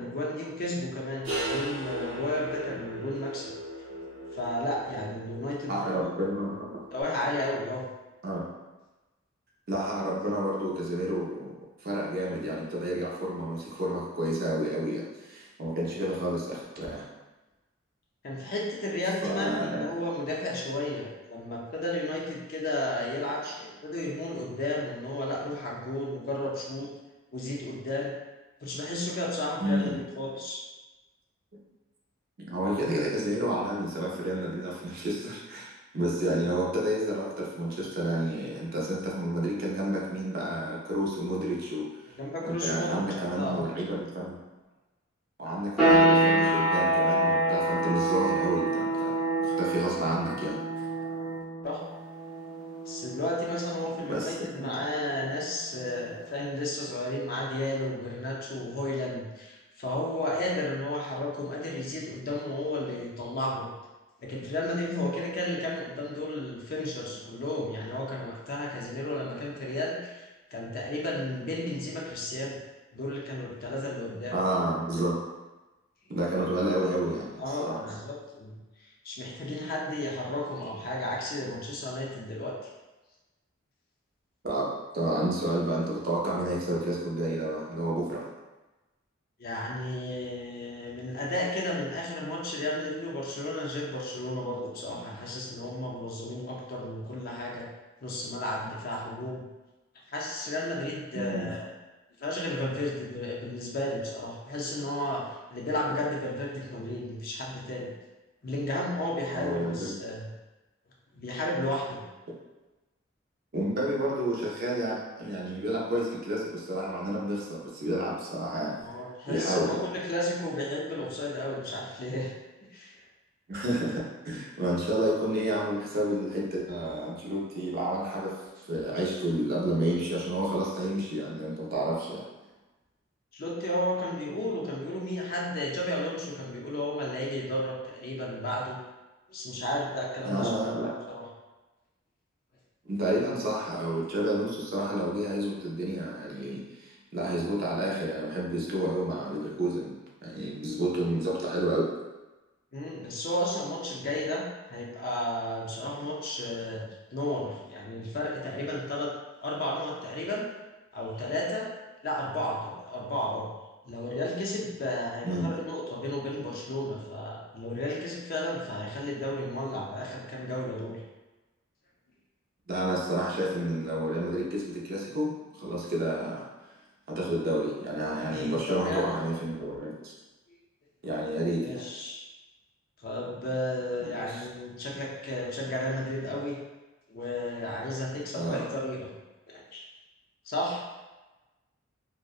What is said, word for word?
الاجوان دي وكسبوا كمان جول ماجواير ده كان جول مكسب. فلا يعني اليونايتد مستواها عالي قوي. اه اه لا ربنا برضو كازيميرو فرق جامد يعني، ابتدى يرجع فورمه ومسك فورمه كويسه قوي قوي يعني، وما كانش كده خالص اخر يعني. كان في حته الريال ف كمان ان هو مدافع شويه، لما ابتدى اليونايتد كده يلعب ابتدوا يرمون قدام، وان هو لا روح على الجول وجرب شوط وزيد قدام. كنتش بحسه كده بصراحه في ريال مدريد امم خالص. هو كده كده كازيميرو عالمي سواء في ريال مدريد او في مانشستر بس يعني هو ابتدى يظهر اكتر في مانشستر يعني. انت اصل انت في مدريد كان جنبك مين بقى؟ كروس ومودريتش و... جنبك وانت كروس عندك ومودريتش كمان اه. لعيبه بتفهم، وعندك لعيبه بتفنش قدام كمان وبتاع، فانت مش ظاهر قوي، انت انت مختفي غصب عنك يعني. صح. بس دلوقتي مثلا هو في بس اليونايتد معاه ناس آه، فاهم لسه صغيرين، معاه ديالو وجرناتشو وهويلاند، فهو قادر ان هو يحركهم، قادر يزيد قدامه وهو اللي يطلعهم. لكن في ريال مدريد هو كده كده اللي كان قدام دول فينشرز كلهم يعني. هو كان وقتها كازيميرو لما كان في ريال كان تقريبا بين بنزيما كريستيانو، دول اللي كانوا الثلاثة اللي قدام. اه بالظبط، ده كانوا تقال قوي قوي يعني اه الصراحه. بالظبط. مش محتاجين حد يحركهم او حاجة عكس مانشستر يونايتد دلوقتي. طب طب عندي سؤال بقى، انت تتوقع مين هيكسب الكلاسيكو الجاي ده بقى اللي هو بكره؟ يعني من اداء كده من اخر ماتش ريال مدريد وبرشلونة، أنا شايف برشلونة برضو بصراحة. حاسس ان هم منظمين اكتر من كل حاجة، نص ملعب دفاع هجوم. حاسس ريال مدريد مم. آه، مفيهاش غير فالفيردي د- بالنسبة لي بصراحة. بحس ان هو اللي بيلعب بجد فالفيردي في مدريد، مفيش حد تاني. بلينجهام اه هو بيحاول بس فالفيردي آه، بيحارب لوحده. ومبابي برضو شغال يعني، يعني بيلعب كويس في الكلاسيكو الصراحه مع اننا بنخسر، بس بيلعب الصراحه يعني، هو تحس ان بيحاول هو يعني. كل كلاسيكو بيحب الاوفسايد قوي، مش عارف ليه. وان شاء الله يكون ايه عامل حساب الحته ده، انشيلوتي يبقى عمل حاجه في عيشته اللي قبل ما يمشي، عشان هو خلاص هيمشي يعني، انت ما تعرفش يعني. شلوتي هو كان بيقولوا كان بيقولوا مين، حد جابي الونسو كان بيقولوا هو اللي هيجي يدرب تقريبا بعده. بس مش عارف بقى الكلام ده صح آه ولا لا لا، بصراحة. تقريبا صح، او تشابي الونسو الصراحه لو جه هيظبط الدنيا يعني. لا هيظبطها على الاخر يعني، بحب اسلوبه قوي مع ليفركوزن، يعني بيظبطهم ظبطه حلوه قوي. مم، بس هو اصلا الماتش الجاي ده هيبقى بصراحة ماتش آه، نار يعني. الفرق تقريبا تلات اربع نقط تقريبا، او ثلاثة. لا اربعة، طبعا اربعة اه. لو الريال كسب آه، هيبقى مم. فرق نقطة بينه وبين برشلونة. فلو الريال كسب فعلا فهيخلي الدوري مولع في اخر كام جولة دول. لا انا الصراحه شايف ان لو ريال مدريد كسبت الكلاسيكو خلاص كده هتاخد الدوري يعني، يعني برشلونه هتقع بجد. مية في المية يعني، يا ريت يعني. ماشي. طب آه، ماشي. يعني انت شكلك بتشجع ريال مدريد قوي وعايزها تكسب بأي اه طريقة يعني، صح؟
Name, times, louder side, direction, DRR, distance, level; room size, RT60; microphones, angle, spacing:
voice 1, 0.0-3.5 3.9-6.1 6.9-7.8 16.0-16.1 18.2-26.9 27.3-28.1 28.6-30.6 42.1-43.7 51.6-51.8 52.9-63.7 64.2-72.6 72.9-74.4 77.4-78.6 79.0-82.5 89.4-97.7 98.0-99.4 100.1-101.7 102.2-107.9 108.4-110.3 111.1-112.0 118.8-122.3 122.7-122.9 133.3-138.8 139.3-140.5 141.1-141.2 152.7-159.1 159.4-160.5 160.9-161.7 162.0-163.5 163.8-171.0 178.3-179.2 181.6-182.2 183.0-186.5 187.1-189.1 189.5-189.8 190.5-190.8, left 1 dB, 50° left, -2 dB, 0.5 m, -33 dB
sound 1, 1.2-7.0, equal, 80° right, 0.9 m, -37 dB
voice 2, 5.7-6.7 8.2-8.5 9.7-11.6 11.8-17.1 19.2-19.9 23.4-23.5 29.6-30.0 32.4-42.0 42.4-44.4 45.4-50.6 54.0-54.7 74.3-75.2 76.1-77.9 84.4-88.3 101.1-101.5 109.3-110.0 113.5-118.8 119.3-119.8 123.5-132.2 140.2-140.9 142.9-151.9 165.2-165.5 172.7-176.5 177.1-180.1 181.0-181.8 184.0-184.4 188.3-188.7, right 1 dB, 50° right, -3 dB, 0.5 m, -30 dB
sound 2, 45.8-56.3, right 1 dB, ahead, 0.7 m, -27 dB
2.6 x 2.1 x 2.3 m, 1.1 s
head